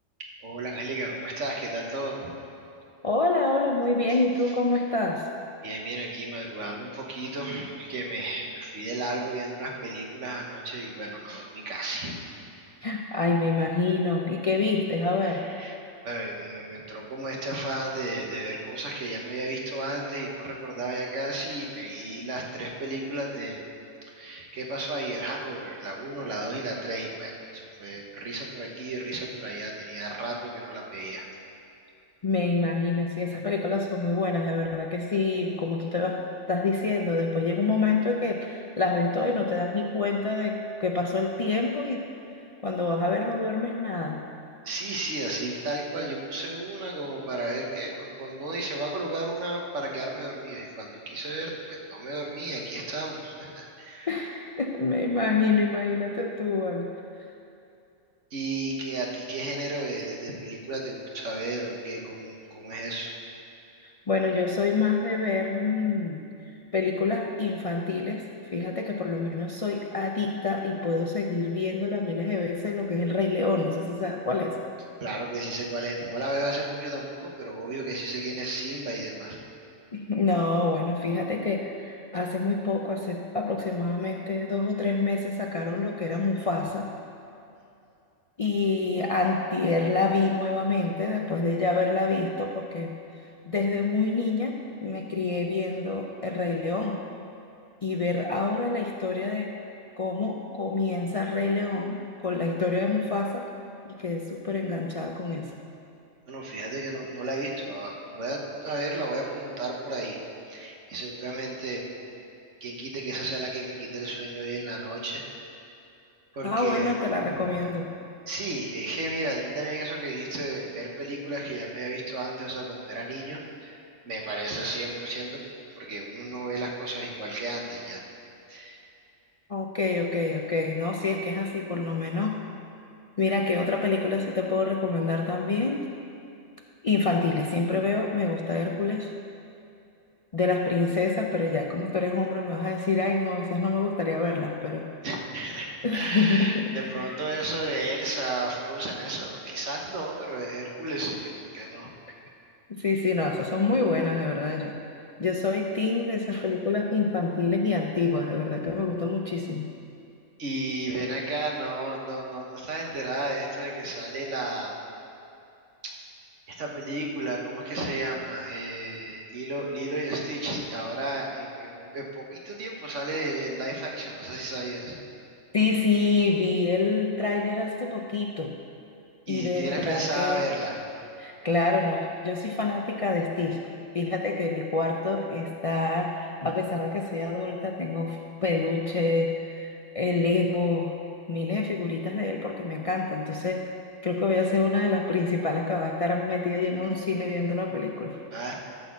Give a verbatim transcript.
Hola Angélica, ¿cómo estás? ¿Qué tal todo? Hola, hola, muy bien. ¿Y tú cómo estás? Bien, bien, aquí madrugando un poquito, que me, me fui de largo viendo unas películas anoche y bueno, no dormí casi. Ay, me imagino. ¿Y qué viste? A ver. Bueno, me, me entró como este afán de, de ver cosas que ya me había visto antes y no recordaba ya casi y me vi las tres películas de ¿Qué pasó ayer? Hangover, la uno, la dos y la tres y bueno, eso fue risa por aquí, risa por allá, tenía rato que no las veía. Me imagino, sí, esas películas son muy buenas, de verdad que sí, como tú te vas, estás diciendo, después llega un momento en que las ves todas y no te das ni cuenta de que pasó el tiempo y cuando vas a ver no duermes nada. Sí, sí, así tal cual. Yo puse una como para ver que cu- cuando uno dice voy a colocar una para quedarme dormido y cuando quise ver, pues no me dormí y aquí estamos. Me imagino, imagínate tú, vale. ¿Y que a ti qué género de, de- de película te gusta ver o qué, cómo, cómo es eso? Bueno, yo soy más de ver mm, películas infantiles. Fíjate que por lo menos soy adicta y puedo seguir viéndola miles de veces, lo que es El Rey León. No sé si sabes cuál es. Claro que sí sé cuál es. No la veo hace mucho tampoco, pero obvio que sí sé quién es Simba y demás. No, bueno, fíjate que hace muy poco, hace aproximadamente dos o tres meses, sacaron lo que era Mufasa. Y antier la vi nuevamente, después de ya haberla visto, porque desde muy niña me crié viendo El Rey León. Y ver ahora la historia de cómo comienza Rey León con la historia de Mufasa y quedé súper enganchada con eso. Bueno, fíjate que no, no la he visto. ah, Voy a, a ver, la voy a apuntar por ahí. Y seguramente, quien quite que esa sea la que me quite el sueño hoy en la noche. Ah, Porque bueno, te la recomiendo. sí, es que mira, a mí también eso que dijiste de ver películas que ya me había visto antes, o sea, cuando era niño, me parece cien por ciento porque uno no ve las cosas igual que antes ya. Ok, ok, ok. No, sí, es que es así, por lo menos. Mira, ¿qué otra película sí te puedo recomendar también? Infantiles. Siempre veo, me gusta Hércules, de las princesas, pero ya como tú eres hombre me vas a decir, ay, no, esas no me gustaría verlas, pero... De pronto eso de Elsa, Frozen, eso, quizás no, pero de Hércules sí, ¿por qué no? Sí, sí, no, esas son muy buenas, de verdad. Yo, yo soy team de esas películas infantiles y antiguas, de verdad que me gustan muchísimo. Y ven acá, no, no, no, no estás enterada de esto de que sale la, esta película, ¿cómo es que se llama? Eh, Lilo, Lilo y Stitch. Ahora en, en en poquito tiempo sale en live action, no sé si sabías. Sí, sí, vi el tráiler hace poquito y Y de tienes verdad pensada que, verla. claro, no, yo soy fanática de Stitch. Fíjate que mi cuarto está, a pesar de que soy adulta, tengo peluche, el Lego, miles de figuritas de él porque me encanta. Entonces, creo que voy a ser una de las principales que va a estar metida en un cine viendo la película.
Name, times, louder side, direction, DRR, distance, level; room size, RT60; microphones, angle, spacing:
voice 1, 0.4-2.4 4.1-4.2 4.4-4.5 5.6-12.1 15.2-15.7 16.0-23.6 24.0-31.2 44.6-54.2 58.3-63.1 75.0-79.4 106.3-110.2 110.4-111.8 112.6-115.2 116.4-117.0 117.2-117.5 118.3-123.8 124.0-125.4 125.7-128.0 128.5-128.8 145.0-151.9 160.4-164.7 165.8-166.1 166.5-175.0 179.3-180.8 198.3-198.6, right 2 dB, 70° right, 0 dB, 1.5 m, -33 dB
voice 2, 3.0-5.3 12.8-15.4 32.2-42.1 42.6-44.3 54.1-56.9 57.2-57.3 63.8-66.2 66.7-74.6 79.9-86.9 88.4-92.9 93.4-97.0 97.8-99.6 100.0-103.5 103.8-105.5 116.4-117.9 129.5-132.4 133.2-135.9 136.8-139.1 140.3-144.9 145.8-147.2 152.7-154.8 155.2-159.7 175.5-178.6 179.3-180.4 181.2-190.9 191.3-193.7 194.0-198.2, left 3 dB, 55° left, 0 dB, 0.4 m, -27 dB
12.5 x 4.2 x 7.1 m, 2.6 s
omnidirectional pair, 1.3 m